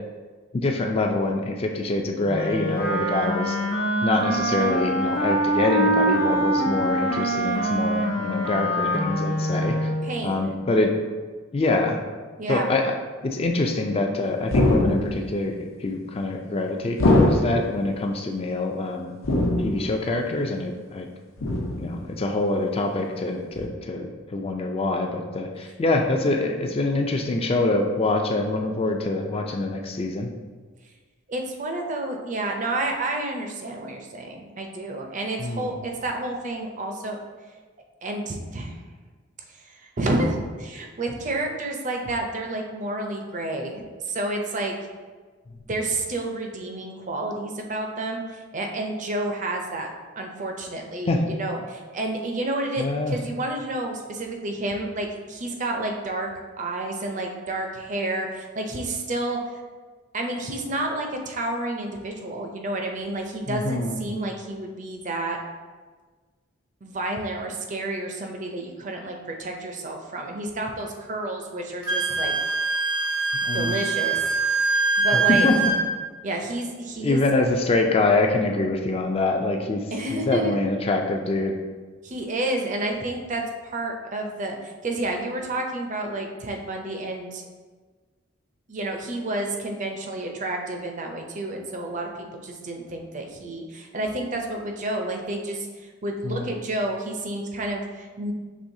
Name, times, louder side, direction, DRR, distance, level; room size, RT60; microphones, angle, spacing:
voice 1, 0.5-3.6 4.0-9.9 10.2-10.9 11.5-12.0 12.5-13.0 13.2-19.2 19.6-21.1 21.8-30.3 35.4-35.7 51.1-51.2 52.8-53.2 63.5-64.0 73.4-73.8 75.1-75.7 77.0-79.8 80.1-81.6 96.2-96.5, left 2 dB, 30° left, 3 dB, 0.4 m, -25 dB
Wind instrument woodwind instrument, 2.3-10.1, right 1 dB, 50° left, 0.9 m, -24 dB
voice 2, 10.0-10.5 12.4-12.7 31.3-37.2 38.0-38.8 39.5-44.8 45.7-49.9 50.2-56.3 56.6-59.4 60.1-65.4 66.8-72.3 73.5-74.2 75.0-75.5 76.2-77.3 79.9-80.6 82.0-87.4 88.7-98.3, right 2 dB, 35° right, 2 dB, 0.5 m, -30 dB
sound 1, 14.5-15.3 17.0-17.8 19.2-20.0 21.4-22.0 23.5-23.7, left 1 dB, 80° left, 0.7 m, -21 dB
Wind instrument woodwind instrument 2, 71.8-75.8, right 3 dB, 85° right, 1.0 m, -23 dB
6.2 x 3.1 x 2.7 m, 1.4 s
head